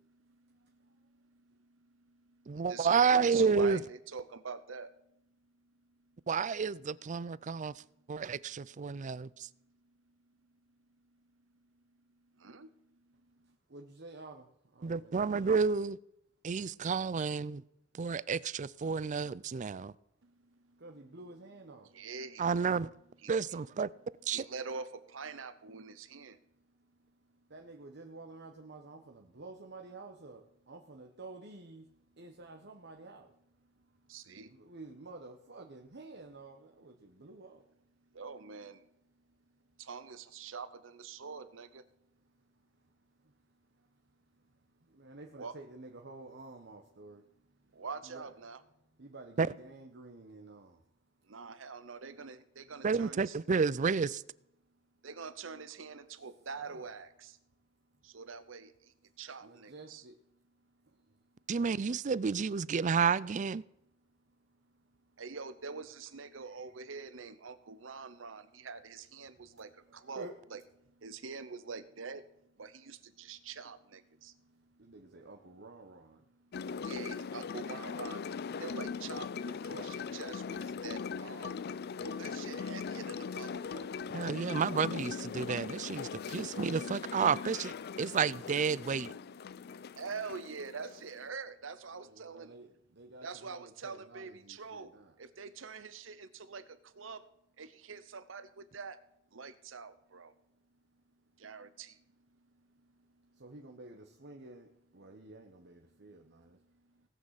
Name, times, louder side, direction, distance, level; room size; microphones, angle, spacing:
voice 1, 0.0-4.9 12.4-13.5 20.2-22.7 23.1-26.4 34.1-34.5 38.1-38.9 39.8-41.8 45.4-45.6 47.7-48.6 51.3-53.4 55.0-57.4 58.0-60.1 65.2-70.6 71.0-72.3 72.6-75.5 75.8-75.9 76.4-81.6 82.0-83.9 89.5-92.6 93.2-94.9 95.2-97.2 97.6-99.0 99.3-100.3 101.4-102.0, right 5 dB, 85° right, 0.8 m, -46 dB
voice 2, 2.5-3.8 6.3-7.7 8.1-9.5 14.8-16.0 16.4-17.6 17.9-19.9 22.4-22.9 23.3-23.9 24.3-24.4 49.4-49.5 52.8-54.2 61.5-63.6 84.1-89.1, right 5 dB, 40° right, 0.4 m, -30 dB
voice 3, 13.7-15.4 20.8-21.9 27.5-31.9 32.2-33.3 34.3-37.7 43.2-43.3 44.8-47.2 48.0-48.3 49.0-50.8 56.6-56.9 59.4-60.1 60.9-61.1 66.3-66.8 69.9-70.3 74.8-76.3 92.0-95.1 103.3-106.6, right 2 dB, 60° right, 1.1 m, -51 dB
sound 1, 76.5-91.3, left 6 dB, 55° left, 0.4 m, -40 dB
18.0 x 6.4 x 7.5 m
head